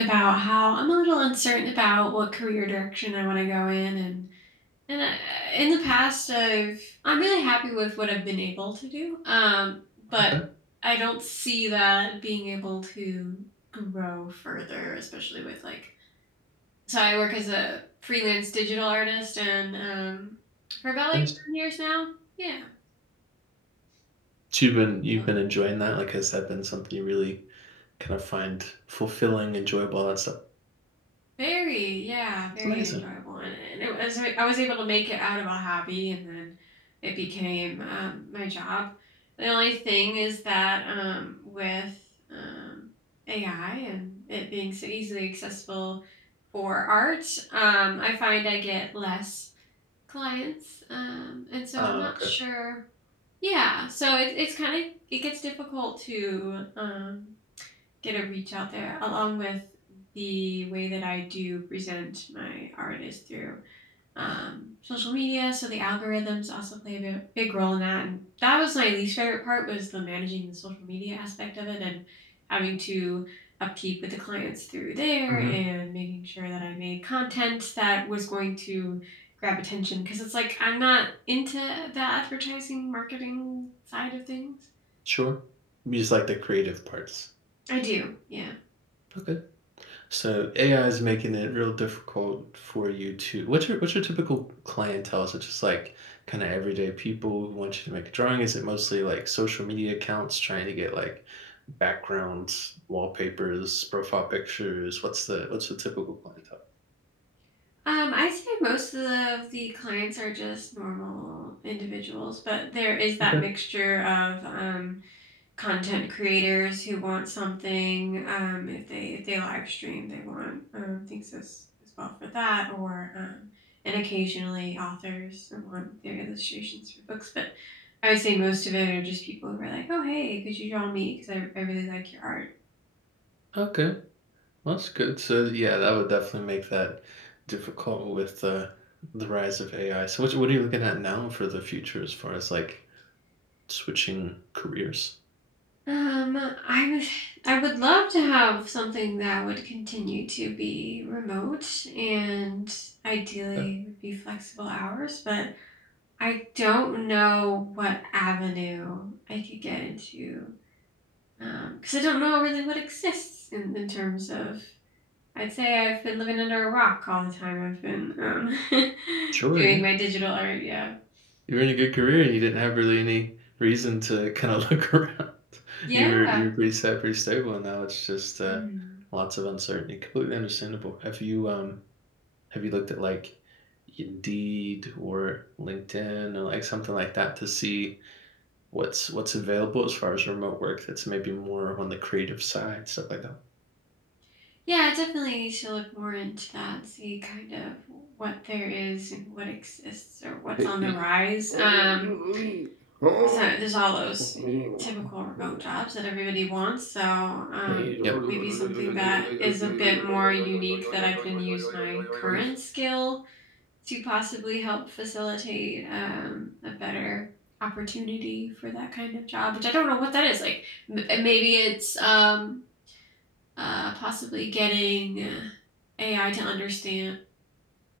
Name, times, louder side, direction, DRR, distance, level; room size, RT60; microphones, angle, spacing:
voice 1, 0.0-4.5 4.9-9.7 10.1-10.3 10.8-13.4 13.7-15.8 16.9-20.4 20.8-22.1 22.4-22.7 31.4-36.5 37.0-38.9 39.4-42.0 42.3-42.9 43.3-46.2 46.5-49.4 50.1-52.8 53.4-54.9 55.1-57.3 57.6-57.7 58.0-59.6 59.9-63.8 64.2-72.2 72.5-73.4 73.8-84.5 87.7-88.6 107.9-121.6 122.0-123.5 123.8-132.5 145.9-155.8 156.2-160.5 161.4-163.3 163.5-164.7 165.3-170.9 175.8-176.5 178.4-179.0 194.7-202.5 203.2-204.4 204.8-207.9 208.3-213.4 213.9-217.2 217.8-222.6 222.9-223.0 223.6-225.5 226.0-227.1, equal, ahead, -10 dB, 4.3 m, -28 dB
voice 2, 24.5-27.7 28.0-30.3 32.6-33.0 51.8-52.3 75.3-75.5 85.1-85.4 85.8-87.3 89.3-89.4 89.8-101.5 101.8-106.1 113.3-113.4 133.5-134.0 134.6-138.7 139.1-142.8 143.7-145.1 153.6-153.7 169.3-169.8 171.5-173.3 173.6-175.3 175.7-178.6 179.1-181.7 182.5-183.2 184.0-188.3 188.7-193.3 208.0-208.1, right 1 dB, 35° right, 6 dB, 1.4 m, -28 dB
sound 1, 200.6-201.1 201.5-202.7 203.0-203.5 204.2-205.1 205.4-205.6 207.7-212.5, right 4 dB, 55° right, 0.7 m, -29 dB
11.0 x 5.7 x 4.2 m, 0.35 s
head